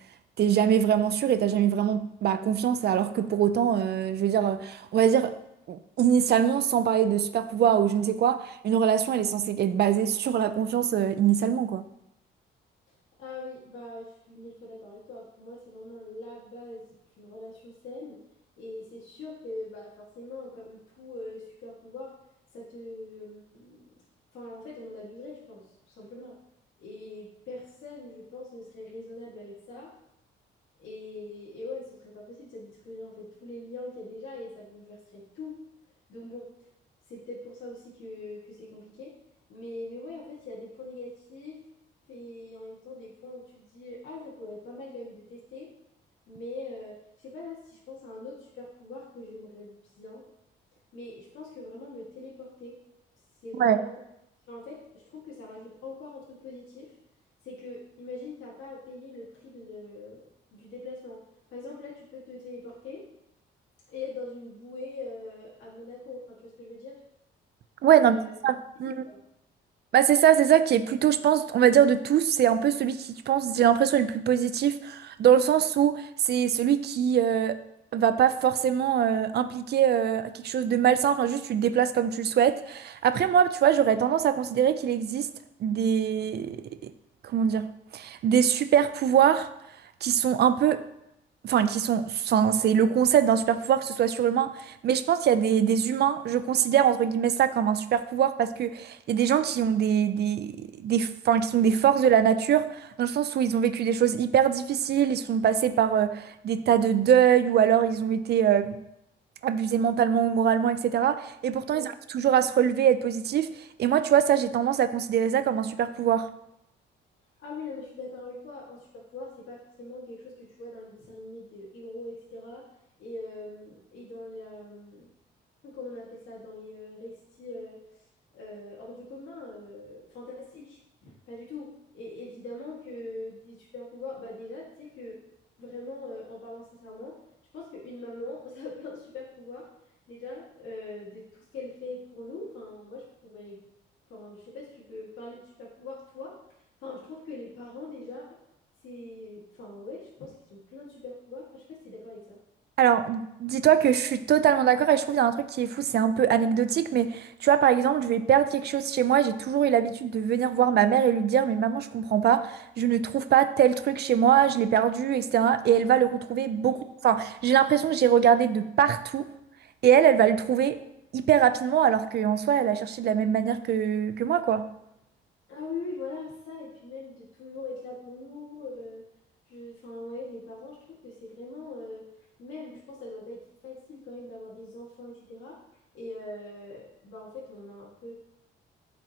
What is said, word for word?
t'es jamais vraiment sûr et t'as jamais vraiment bah, confiance, alors que pour autant, euh, je veux dire, euh, on va dire, initialement, sans parler de super pouvoir ou je ne sais quoi, une relation, elle est censée être basée sur la confiance euh, initialement, quoi. Ah oui, bah, je suis mille fois d'accord avec toi. Pour moi, c'est vraiment la base d'une relation saine. Et c'est sûr que bah, forcément, comme tout euh, super pouvoir, ça te. Enfin, en fait, on abuserait, je pense, tout simplement. Et personne, je pense, ne serait raisonnable avec ça. Et, et ouais, ce serait pas possible, ça détruirait en fait tous les liens qu'il y a déjà et ça bouleverserait tout. Donc bon, c'est peut-être pour ça aussi que, que c'est compliqué. Mais, mais ouais, en fait, il y a des points négatifs et en même temps des points où tu te dis ah, ça pourrait être pas mal de, de tester. Mais euh, je sais pas là si je pense à un autre super pouvoir que j'aimerais bien. Mais je pense que vraiment me téléporter, c'est Ouais. vraiment. Enfin, en fait, je trouve que ça rajoute encore un truc positif. C'est que, imagine, t'as pas à payer le prix de, du déplacement. Par exemple, là, tu peux te téléporter et être dans une bouée euh, à Monaco. Enfin, tu vois ce que je veux dire? Ouais, non, mais c'est ça. Mm. Quoi. Bah, c'est ça, c'est ça qui est plutôt, je pense, on va dire de tous, c'est un peu celui qui, je pense, j'ai l'impression, est le plus positif, dans le sens où c'est celui qui euh, va pas forcément euh, impliquer euh, quelque chose de malsain, enfin juste tu te déplaces comme tu le souhaites. Après, moi, tu vois, j'aurais tendance à considérer qu'il existe des, comment dire, des super pouvoirs qui sont un peu, enfin, qui sont, enfin, c'est le concept d'un super pouvoir, que ce soit surhumain, mais je pense qu'il y a des, des humains, je considère entre guillemets ça comme un super pouvoir parce que il y a des gens qui ont des, des, des, enfin, qui sont des forces de la nature, dans le sens où ils ont vécu des choses hyper difficiles, ils sont passés par euh, des tas de deuils, ou alors ils ont été euh, abusés mentalement ou moralement, et cetera. Et pourtant, ils arrivent toujours à se relever, à être positifs. Et moi, tu vois, ça, j'ai tendance à considérer ça comme un super pouvoir. Ah oui, non, mais je suis d'accord avec toi. Un super pouvoir, c'est pas forcément quelque chose que tu vois dans le dessin animé de héros, et cetera. Et, euh, et dans les. Euh, comment on appelle ça? Dans les euh, récits euh, euh, hors du commun, euh, fantastiques. Pas du tout. Et évidemment que des super pouvoirs, bah déjà, tu sais que vraiment, euh, en parlant sincèrement, je pense qu'une maman, ça a plein de super pouvoirs. Déjà, euh, de tout ce qu'elle fait pour nous. Enfin, moi, je pourrais. Enfin, je sais pas si tu peux parler de super pouvoirs, toi. Enfin, je trouve que les parents, déjà, c'est. Enfin, ouais, je pense qu'ils ont plein de super pouvoirs. Enfin, je sais pas si t'es d'accord avec ça. Alors, dis-toi que je suis totalement d'accord et je trouve qu'il y a un truc qui est fou, c'est un peu anecdotique, mais tu vois, par exemple, je vais perdre quelque chose chez moi, j'ai toujours eu l'habitude de venir voir ma mère et lui dire, mais maman, je comprends pas, je ne trouve pas tel truc chez moi, je l'ai perdu, et cetera. Et elle va le retrouver beaucoup, enfin, j'ai l'impression que j'ai regardé de partout et elle, elle va le trouver hyper rapidement, alors qu'en soi, elle a cherché de la même manière que, que moi, quoi. Ah oui, oui, voilà, ça, et puis même de toujours être là pour nous. euh, je- Enfin, ouais, les parents, je trouve que c'est vraiment. Euh, même, je pense que ça doit être facile quand même d'avoir des enfants, et cetera. Et euh, bah, en fait, on a un peu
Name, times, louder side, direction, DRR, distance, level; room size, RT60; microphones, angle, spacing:
voice 1, 0.4-5.3 5.7-11.9 53.6-53.8 67.8-68.2 68.4-68.9 69.9-77.6 77.9-85.3 85.6-86.9 87.2-87.7 87.9-89.5 90.0-90.8 91.4-108.8 109.4-113.5 113.8-116.3 152.8-169.2 169.8-170.8 171.1-174.7, right 9 dB, 55° right, 12 dB, 0.5 m, -23 dB
voice 2, 13.2-18.2 18.6-22.1 22.5-23.9 24.3-26.4 26.8-29.9 30.8-35.6 36.1-36.5 37.1-39.2 39.5-41.6 42.1-45.7 46.3-50.2 50.9-52.8 53.4-54.0 54.5-57.0 57.4-60.2 60.5-61.2 61.5-63.1 63.9-67.0 68.0-68.4 68.9-69.2 111.7-111.9 117.4-122.6 123.0-125.1 125.6-127.8 128.3-135.2 135.6-137.2 137.5-139.7 140.1-143.6 144.1-146.4 146.8-148.2 148.8-152.4 166.7-166.8 175.5-179.0 179.5-182.0 182.4-185.6 185.9-188.1, left 2 dB, 75° left, -5 dB, 1.7 m, -42 dB
8.8 x 5.1 x 2.9 m, 0.82 s
cardioid pair, 90°, 20 cm